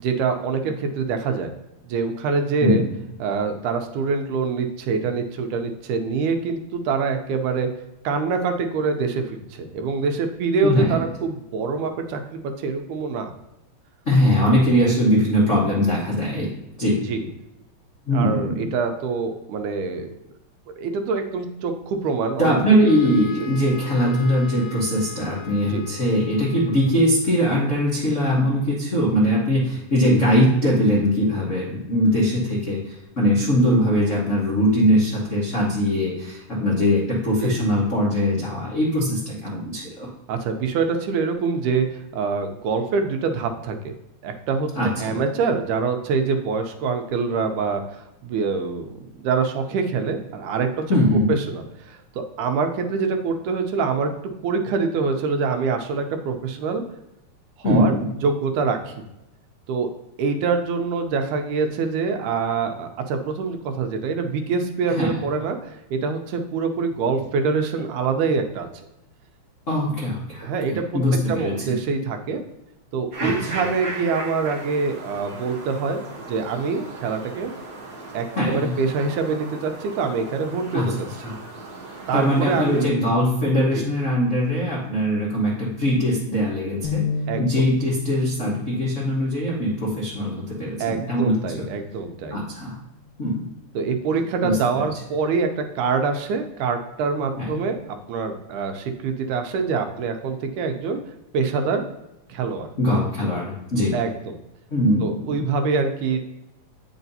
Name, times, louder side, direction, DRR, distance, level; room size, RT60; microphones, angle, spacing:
voice 1, 0.0-1.5 1.8-2.8 3.2-7.7 8.0-13.3 17.1-17.3 18.1-20.1 20.8-22.8 25.7-25.8 37.4-37.6 40.3-43.9 44.2-44.7 45.0-48.9 49.2-50.8 51.3-52.0 52.4-54.1 54.4-56.8 57.7-57.9 58.2-59.0 59.7-59.9 60.2-68.7 70.4-70.8 71.3-72.4 72.9-76.0 76.3-77.5 78.1-81.0 82.1-82.9 83.7-83.8 87.3-87.7 90.8-92.4 93.8-97.8 98.1-101.0 101.3-101.9 102.3-102.7 103.9-104.4 105.0-106.2, right 5 dB, 85° right, 6 dB, 2.2 m, -25 dB
voice 2, 2.6-3.0 10.6-11.0 14.0-16.5 16.8-17.1 18.1-18.7 22.4-40.1 44.8-45.2 50.9-51.3 57.6-58.1 64.9-65.2 69.7-71.5 73.2-73.6 78.4-78.7 80.7-80.9 81.2-81.4 82.1-87.1 87.4-91.6 92.3-92.8 93.2-93.5 94.4-94.9 97.4-97.5 102.8-104.0 104.7-105.4, equal, 70° left, -6 dB, 0.7 m, -21 dB
sound 1, 22.8-27.2, left 6 dB, 50° left, 0.9 m, -39 dB
sound 2, 73.1-82.9, right 3 dB, 55° right, 0.9 m, -37 dB
sound 3, 86.8-93.1, left 6 dB, 35° left, 2.1 m, -34 dB
9.0 x 4.9 x 2.7 m, 0.90 s
omnidirectional pair, 3.5 m